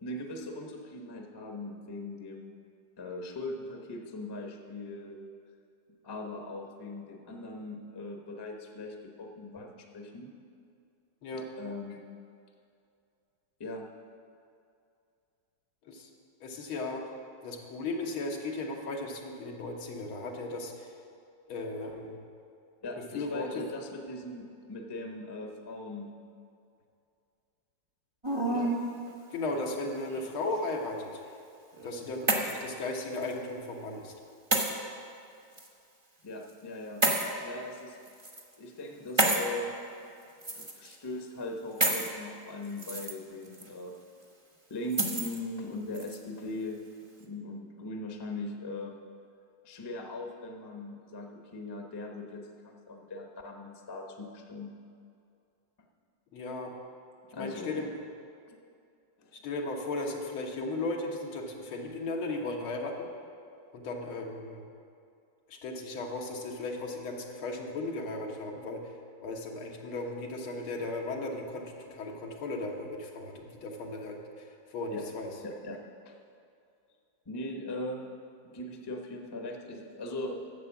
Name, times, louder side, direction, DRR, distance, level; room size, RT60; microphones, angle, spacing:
voice 1, 0.0-2.6 3.0-5.2 6.0-10.3 11.3-12.0 13.6-13.9 22.8-26.1 28.4-28.8 36.2-37.0 37.4-38.0 38.6-39.7 40.5-43.9 44.7-46.8 47.2-49.0 49.6-54.7 57.3-57.9 58.5-58.6 59.2-59.4 63.5-63.6 74.9-75.1 75.4-75.8 76.1-76.2 77.3-78.1 78.5-80.4, left 2 dB, 25° left, 2 dB, 0.5 m, -40 dB
voice 2, 16.4-17.0 17.4-20.9 21.5-22.2 23.1-23.6 29.3-31.1 31.8-34.1 56.3-56.7 57.4-58.0 59.4-63.1 63.7-64.6 65.5-75.3, left 2 dB, 90° left, 1 dB, 2.1 m, -36 dB
sound 1, 28.2-28.8 29.8-30.5 31.7-32.7 33.2-33.3 34.5-34.7 35.6-35.7 37.0-37.3 38.1-38.4 39.2-39.5 40.4-40.9 41.8-42.1 42.6-43.1 43.5-43.7 44.9-45.4 45.9-46.2, right 2 dB, 25° right, 0.6 m, -29 dB
11.0 x 7.4 x 7.2 m, 2.5 s
omnidirectional pair, 2.2 m